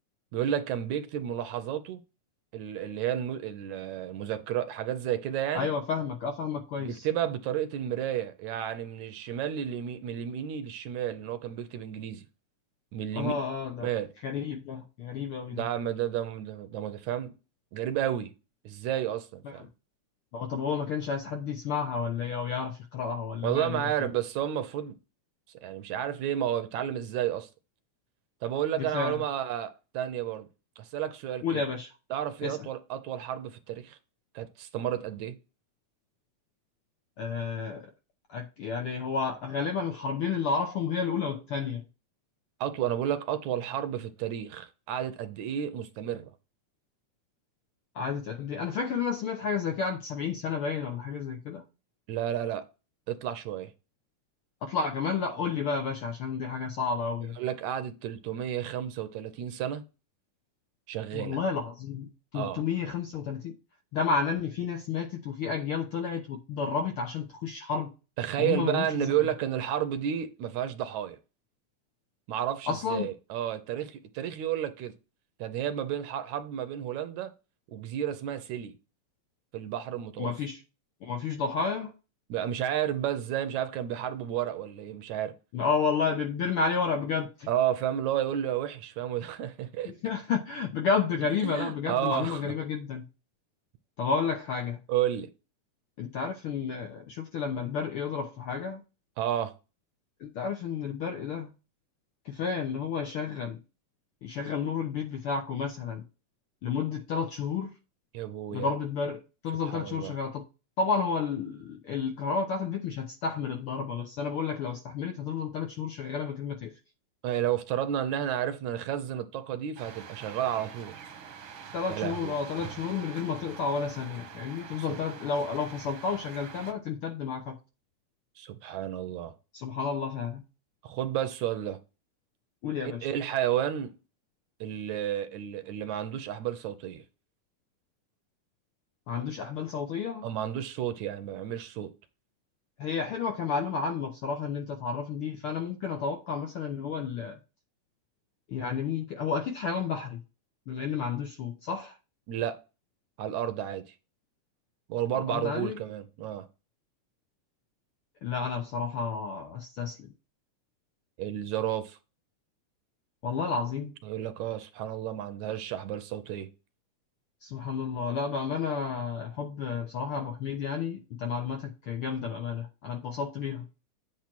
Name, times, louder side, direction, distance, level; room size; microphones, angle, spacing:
voice 1, 0.3-2.0 2.5-5.7 6.8-12.3 12.9-13.3 13.8-14.1 15.5-17.3 17.7-18.3 18.7-19.7 23.4-24.9 25.6-27.5 28.4-30.5 30.8-31.6 32.1-34.0 34.4-35.4 42.6-46.3 52.1-52.7 53.1-53.7 57.4-59.8 60.9-61.4 62.3-62.6 68.2-71.2 72.3-74.9 75.4-77.3 77.7-78.8 79.5-80.3 82.3-85.3 87.5-89.9 91.4-92.5 94.9-95.3 99.2-99.5 108.1-108.7 109.7-110.1 117.2-121.0 121.9-122.3 124.8-125.0 128.4-129.3 130.8-131.8 132.8-133.9 134.6-137.0 140.2-141.9 152.3-152.6 153.2-153.9 154.9-156.5 161.2-162.0 164.0-166.5, right 10 dB, 75° right, 2.0 m, -31 dB
voice 2, 5.5-7.1 13.1-13.9 14.2-15.6 19.4-19.7 20.3-23.9 28.8-29.2 31.4-31.9 32.4-32.7 37.2-37.9 38.3-41.8 47.9-51.6 54.6-57.4 61.1-63.5 63.9-67.9 68.4-69.1 72.7-73.1 80.2-80.6 81.0-81.9 85.5-87.5 89.8-93.1 94.0-94.8 96.0-98.8 100.2-101.5 102.2-103.6 104.2-106.0 106.6-107.7 108.5-110.4 110.8-116.7 121.7-127.6 129.5-130.4 132.6-133.1 139.1-140.3 142.8-147.4 148.5-150.2 150.7-151.9 155.1-155.8 158.2-160.1 163.2-164.0 167.4-173.7, left 5 dB, 70° left, 1.3 m, -31 dB
sound 1, 119.8-126.7, right 7 dB, 55° right, 1.5 m, -45 dB
8.8 x 3.2 x 6.0 m
omnidirectional pair, 3.5 m